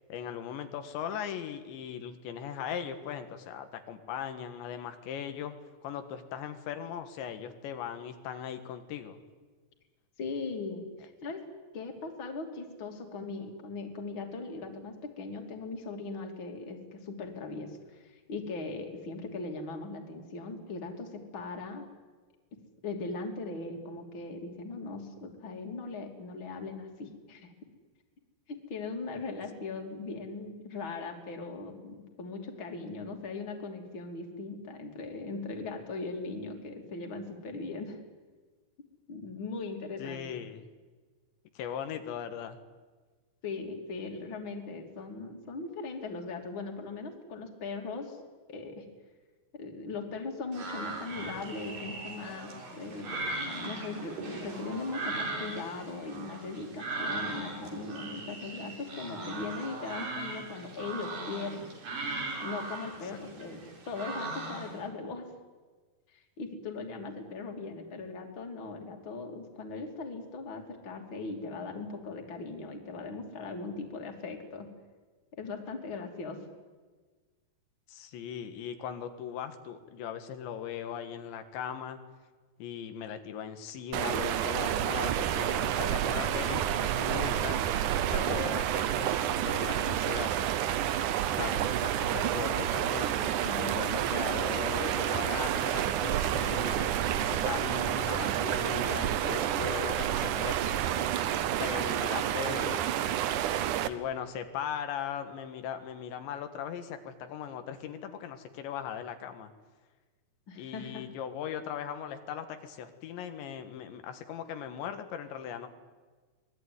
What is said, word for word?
en algún momento sola y, y los tienes es a ellos, pues entonces ah, te acompañan, además que ellos, cuando tú estás enfermo, o sea, ellos te van y están ahí contigo. Sí, Eh, ¿sabes qué? Pasa algo chistoso con mi, con mi, con mi gato, el gato más pequeño. Tengo mi sobrino al que es que es súper travieso y que siempre que le llamamos la atención, el gato se para es- eh, delante de él, como que dice, no, no, s- a él no le, no le hablen así. Tienen una relación bien rara, pero con mucho cariño, no sé, hay una conexión distinta entre, entre el gato y el niño que se llevan súper bien. Muy interesante. Sí, qué bonito, ¿verdad? Sí, sí, el- realmente son, son diferentes los gatos. Bueno, por lo menos con los perros, eh, eh, los perros son mucho más amigables, mucho más, eh, no sé, se- recibiendo mucho más cuidado y más dedicación y más cariño, mientras los gatos como que vienen y te dan comida cuando ellos quieren, no como el perro, que todo el rato está detrás de vos. Y si tú lo llamas, el perro viene, pero el gato no, el gato cuando él está listo va a acercarse y te va a dar un poco de cariño y te va a demostrar algún tipo de afecto. Es bastante gracioso. Sí, y cuando tú vas, tú, yo a veces lo veo ahí en la cama y me le tiro encima, lo pongo la almohada porque me encanta agarrarlo y echarle todo, todo lo que tiene ese gato. Absolutamente todo, todas las cosas que hay. Yo vengo y lo agarro, lo pongo así en el, en el baño, lo pongo ahí en el, en el aseo. Y bueno, se para, me mira, me mira mal otra vez y se acuesta como en otra esquinita porque no se quiere bajar de la cama. Y yo voy otra vez a molestarlo hasta que se obstina y me, me- me hace como que me muerde, pero en realidad no.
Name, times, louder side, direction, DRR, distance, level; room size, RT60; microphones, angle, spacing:
voice 1, 0.1-5.5 5.8-9.2 40.0-40.7 41.6-42.6 77.9-82.0 82.6-87.7 88.1-90.5 91.4-93.2 93.5-100.9 101.1-103.1 103.8-109.5 110.6-115.7, left 8 dB, 90° left, 8 dB, 3.9 m, -39 dB
voice 2, 10.2-11.4 11.7-21.8 22.8-27.5 28.5-38.0 39.1-40.2 43.4-48.2 48.5-48.9 49.5-61.7 62.4-63.6 63.9-65.3 66.1-74.7 75.3-76.4 93.2-93.8 110.5-111.1, left 3 dB, 30° left, 2 dB, 3.2 m, -39 dB
sound 1, 50.5-64.8, right 3 dB, 50° right, 5.4 m, -39 dB
sound 2, 83.9-103.9, right 11 dB, 80° right, 1.8 m, -29 dB
25.0 x 19.5 x 9.6 m, 1.4 s
omnidirectional pair, 5.0 m